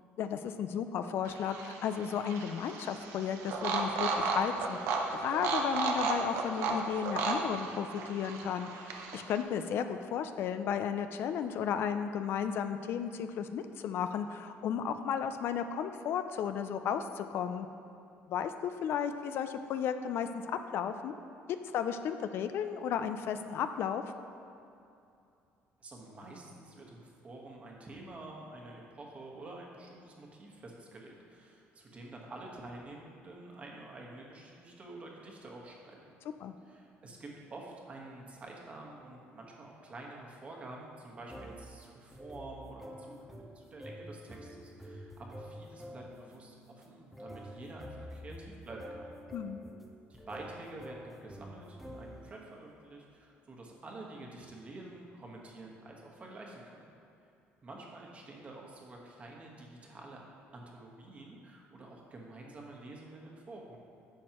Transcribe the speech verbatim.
Ja, das ist ein super Vorschlag. Also, so ein Gemeinschaftsprojekt, das würde mich wirklich reizen, gerade weil man dabei auch von den Ideen der anderen profitieren kann. Ich könnte mir sehr gut vorstellen, bei einer Challenge oder einem gemeinsamen Themenzyklus mitzumachen, um auch mal aus meiner Komfortzone so rauszukommen. Weißt du vielleicht, wie solche Projekte meistens ablaufen? Gibt es da bestimmte Regeln oder einen festen Ablauf? Also meistens wird im Forum ein Thema, eine Epoche oder ein bestimmtes Motiv festgelegt, zu dem dann alle Teilnehmenden eine eigene Geschichte oder Gedichte aufschreiben. Super. Es gibt oft einen Zeitrahmen und manchmal auch kleinere Vorgaben, zum Beispiel jetzt zur Form oder zu, zu der Länge des Textes. Aber vieles bleibt bewusst offen, damit jeder einfach kreativ bleiben kann. Hm. Die Beiträge werden dann gesammelt, in einem Thread veröffentlicht, sodass alle die Gedichte lesen, kommentieren als auch vergleichen können. Manchmal entstehen daraus sogar kleine digitale Anthologien oder auch gemeinsame Lesungen im Forum.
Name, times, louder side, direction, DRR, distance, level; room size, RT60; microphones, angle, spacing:
voice 1, 0.2-17.7 18.3-21.2 21.7-24.0 36.4-36.5 49.3-49.6, left 8 dB, 60° left, 9 dB, 0.3 m, -34 dB
sound 1, 1.3-9.4, right 4 dB, 80° right, 0.8 m, -34 dB
voice 2, 25.8-36.1 36.6-49.0 50.1-56.9 57.6-60.2 60.5-63.8, right 2 dB, 30° right, -1 dB, 1.2 m, -48 dB
sound 2, 41.3-52.5, equal, ahead, 0.6 m, -48 dB
10.5 x 6.3 x 3.0 m, 2.6 s
cardioid pair, 130°, 4 cm